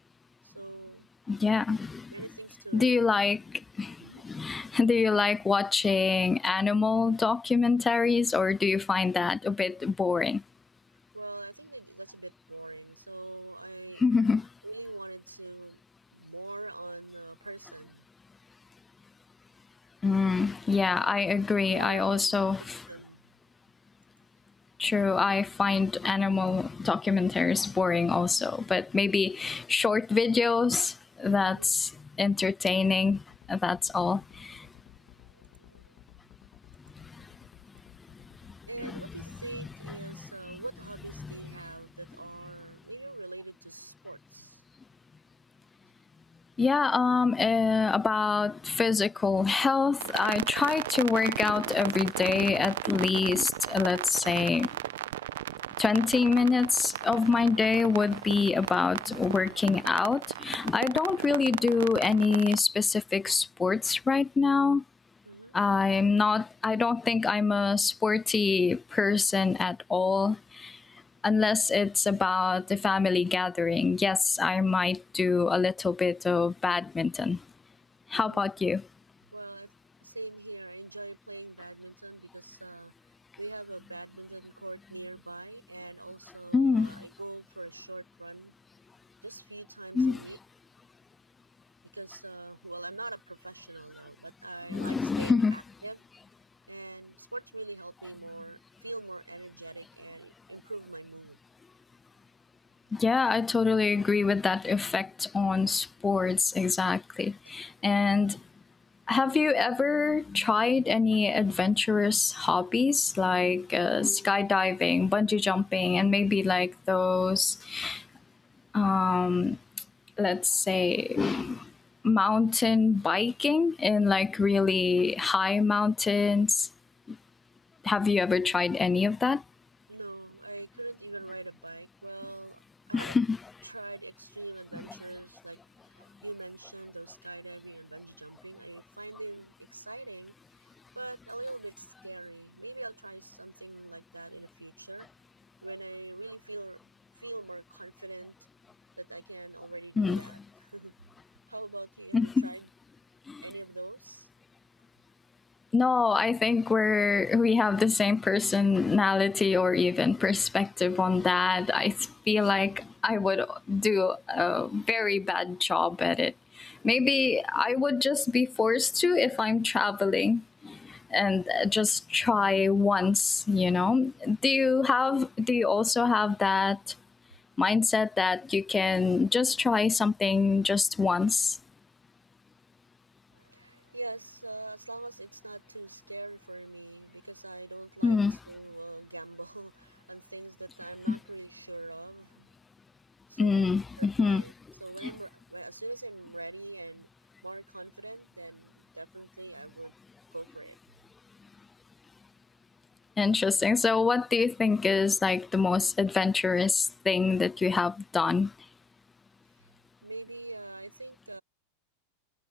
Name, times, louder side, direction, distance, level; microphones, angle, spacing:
voice 1, 0.4-1.1 2.1-3.1 4.0-4.2 11.1-14.0 14.6-15.8 16.1-18.1 21.0-21.3 21.7-22.4 22.9-23.2 31.4-31.8 35.1-36.0 38.7-44.6 65.2-65.6 78.1-78.5 79.3-79.7 80.0-82.9 83.4-88.5 89.2-90.4 91.9-96.0 96.7-101.4 129.9-132.6 132.9-133.2 133.6-135.6 136.0-140.3 140.9-145.1 145.6-146.8 147.1-148.3 149.0-150.9 151.5-152.7 153.4-154.3 174.7-175.0 183.3-192.5 193.3-194.5 194.8-197.1 197.4-199.9 200.3-200.8 203.5-203.6 210.0-211.4, right 2 dB, 85° right, 6.3 m, -42 dB
voice 2, 1.3-2.1 2.7-10.4 14.0-14.5 20.0-22.8 24.8-31.9 32.2-33.2 33.5-34.7 38.8-38.9 39.9-40.0 40.5-40.6 46.6-54.7 55.8-64.8 65.5-70.8 71.2-77.4 78.1-78.9 86.5-87.0 89.9-90.2 94.7-95.6 102.9-108.4 109.1-118.0 118.7-119.6 120.2-121.7 122.0-126.7 127.1-127.2 127.8-129.4 132.9-133.4 150.0-150.2 152.1-152.5 153.3-153.4 155.7-176.8 177.6-181.6 188.0-188.4 191.1-191.2 193.4-194.4 195.0-195.1 203.2-208.5, left 4 dB, 15° left, 0.4 m, -26 dB
sound 1, 32.9-40.0, left 20 dB, 40° left, 3.1 m, -55 dB
sound 2, 50.0-62.6, right 13 dB, 55° right, 1.5 m, -36 dB
figure-of-eight pair, 90°, 0 cm